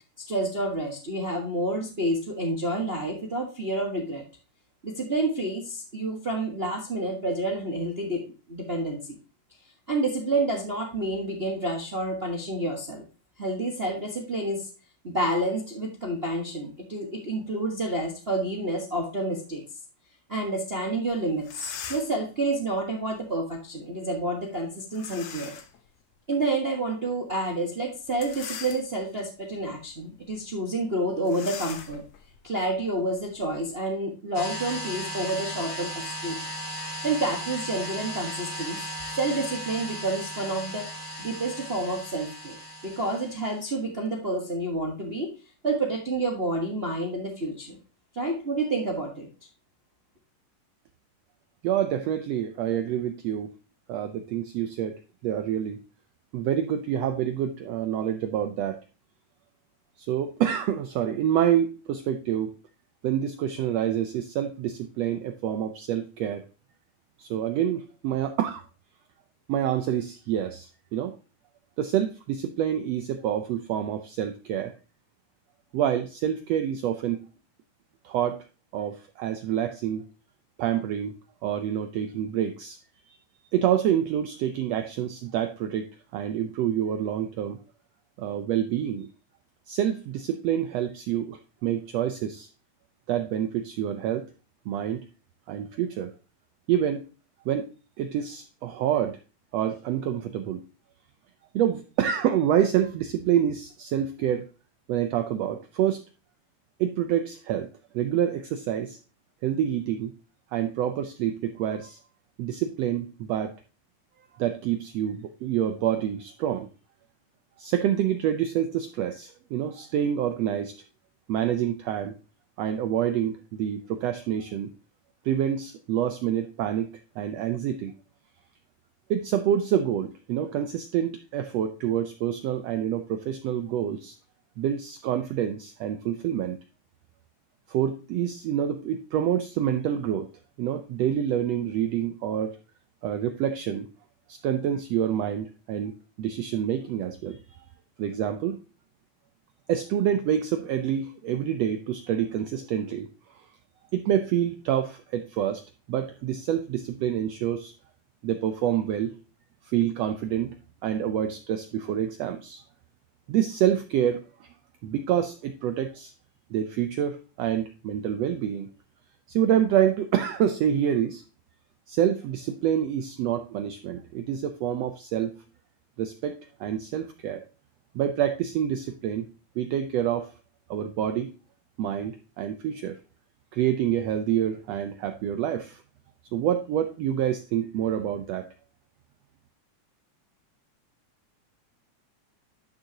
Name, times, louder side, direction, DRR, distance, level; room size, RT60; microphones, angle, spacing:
voice 1, 0.3-4.2 4.8-9.0 9.9-13.0 13.4-14.7 15.0-19.6 20.3-25.5 26.3-32.0 32.4-36.4 37.0-38.8 39.1-40.8 41.2-42.6 42.8-45.3 45.6-47.8 48.1-49.3, right 2 dB, 45° right, 1 dB, 0.7 m, -29 dB
sound 1, 21.0-21.1 21.4-22.3 24.9-25.8 26.3-26.4 28.1-29.2 29.8-30.0 30.2-30.4 31.3-33.7, left 8 dB, 65° left, 1.7 m, -41 dB
sound 2, 34.3-43.7, equal, 45° left, 0.6 m, -36 dB
voice 2, 51.6-53.5 53.9-55.8 56.3-58.8 60.0-62.5 63.0-66.4 67.2-68.6 69.5-71.2 71.8-74.7 75.7-77.2 78.0-78.4 78.7-80.0 80.6-81.1 81.4-82.8 83.0-83.2 83.5-87.6 88.2-89.1 89.7-92.5 93.1-94.3 94.7-95.0 95.5-96.1 96.7-97.0 97.4-97.7 98.0-99.2 99.5-100.6 101.5-104.4 104.9-106.0 106.8-107.7 107.9-109.0 109.4-110.1 110.5-112.0 112.4-113.6 114.4-116.7 117.6-120.7 121.3-122.1 122.6-124.7 125.2-126.9 127.2-128.0 129.1-134.1 134.6-136.6 137.7-140.3 140.6-142.6 143.0-143.9 144.3-145.9 146.2-147.6 148.0-148.6 149.7-153.4 153.9-155.6 155.9-157.7 158.2-159.1 159.6-160.5 160.8-162.6 163.3-164.5 164.8-166.1 166.5-168.7 169.3-171.2 171.9-175.3 176.0-177.4 177.9-179.3 179.6-180.3 180.7-181.3 181.8-183.0 183.5-185.8 186.3-188.5, right 10 dB, 80° right, 8 dB, 1.5 m, -27 dB
11.0 x 6.4 x 2.8 m, 0.33 s
omnidirectional pair, 3.6 m